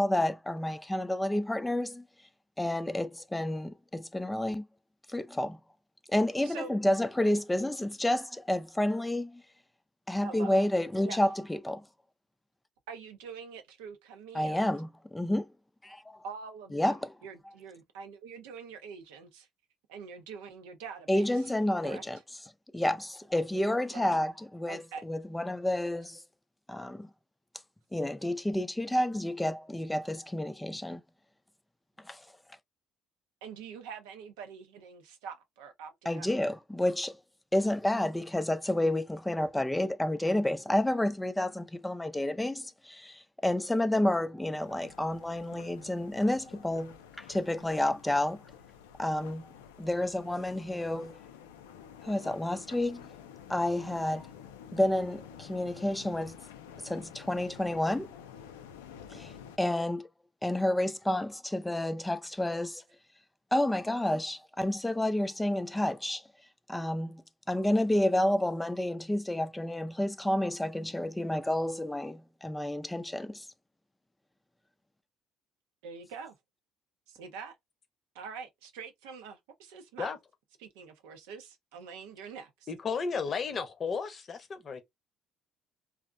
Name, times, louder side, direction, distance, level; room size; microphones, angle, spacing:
voice 1, 0.0-2.1 2.6-4.7 5.1-5.6 6.1-9.4 10.1-11.8 14.3-15.5 15.8-16.2 16.7-17.1 21.1-22.2 22.7-26.2 26.7-27.1 27.9-31.0 32.0-32.2 36.1-37.2 37.5-48.4 49.0-49.5 49.8-51.2 52.0-53.1 53.5-54.3 54.7-56.4 56.8-58.1 59.1-60.1 60.4-62.8 63.5-66.2 66.7-67.2 67.5-73.5, left 1 dB, 10° left, 0.4 m, -30 dB
voice 2, 6.4-6.8 10.2-10.6 11.0-11.2 12.9-14.6 16.2-19.5 19.9-21.2 21.8-22.0 23.9-24.2 24.7-25.0 33.4-36.4 75.8-76.4 77.1-77.6 78.1-80.1 80.6-82.7, right 5 dB, 80° right, 0.6 m, -45 dB
sound 1, 44.5-59.6, left 8 dB, 90° left, 0.3 m, -50 dB
voice 3, 82.7-84.8, left 5 dB, 45° left, 0.7 m, -33 dB
2.5 x 2.0 x 2.5 m
hypercardioid pair, 60°, 0 cm